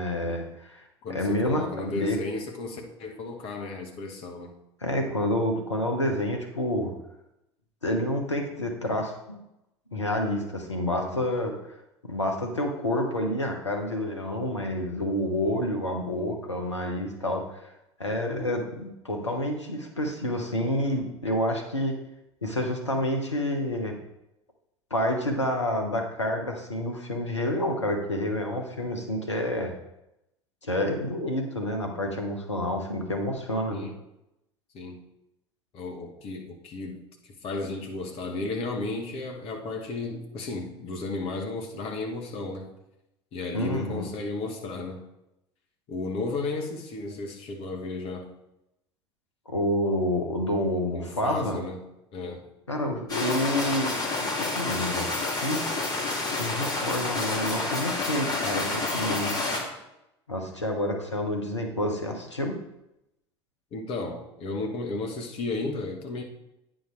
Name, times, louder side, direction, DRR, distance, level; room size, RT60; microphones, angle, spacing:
voice 1, 0.0-0.8 1.1-2.2 4.8-6.9 7.8-9.4 9.9-11.5 12.0-17.7 18.0-22.0 22.4-24.0 24.9-29.7 30.6-33.9 43.5-44.1 49.5-51.6 52.7-55.6 56.4-59.3 60.3-62.5, left 1 dB, 85° left, 3 dB, 1.1 m, -28 dB
voice 2, 1.0-4.5 33.7-33.9 34.7-35.0 35.7-37.0 37.4-42.7 43.3-45.0 45.9-48.3 50.9-51.8 52.1-52.5 63.7-66.2, left 3 dB, 40° left, 2 dB, 1.5 m, -34 dB
sound 1, 53.1-59.6, left 2 dB, 25° left, 2.1 m, -29 dB
9.3 x 4.5 x 4.5 m, 0.87 s
figure-of-eight pair, 75°, 15 cm